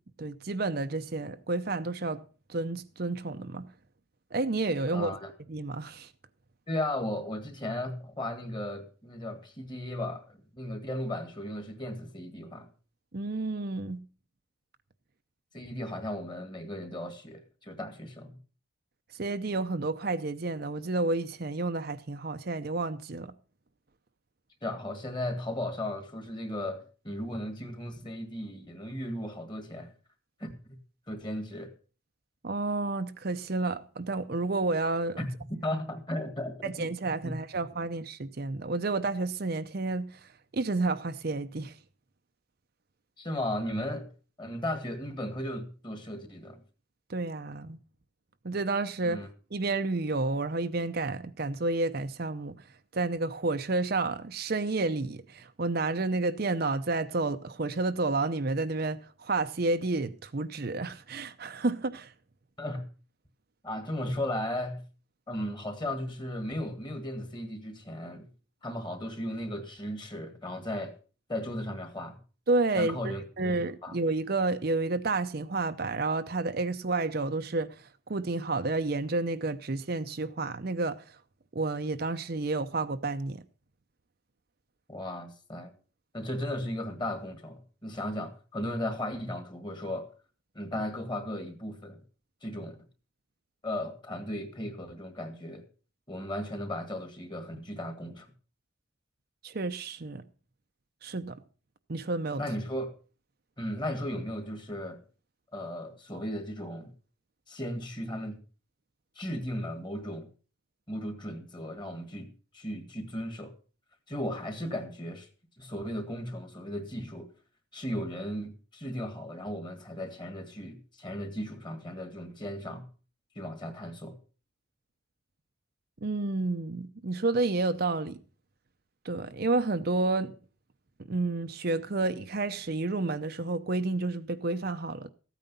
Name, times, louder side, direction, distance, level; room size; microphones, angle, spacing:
voice 1, 0.2-2.2 2.5-3.7 4.3-5.1 5.5-6.1 13.1-14.0 19.2-23.3 32.4-35.2 36.6-41.8 47.1-47.8 48.4-49.3 49.5-52.6 52.9-62.1 72.5-81.2 81.5-83.4 99.4-100.2 101.0-101.4 101.9-102.4 126.0-128.2 129.0-130.4 131.0-135.1, right 3 dB, 50° right, 0.7 m, -30 dB
voice 2, 4.9-5.3 6.7-12.7 15.5-18.4 24.6-29.9 30.4-30.8 31.1-31.7 35.2-35.3 35.6-36.9 37.2-37.3 43.2-44.1 44.4-46.6 49.0-49.3 62.6-62.9 63.6-64.8 65.3-68.3 68.6-70.9 71.3-72.2 72.8-73.5 73.8-74.0 84.9-85.7 86.1-90.1 90.6-92.0 92.4-92.8 93.6-95.6 96.1-98.3 102.4-102.9 103.6-105.0 105.5-106.9 107.5-108.4 109.2-110.3 110.9-113.5 114.1-115.3 115.6-117.3 117.7-122.9 123.4-124.2, left 1 dB, 20° left, 1.8 m, -36 dB
14.5 x 9.1 x 5.5 m
head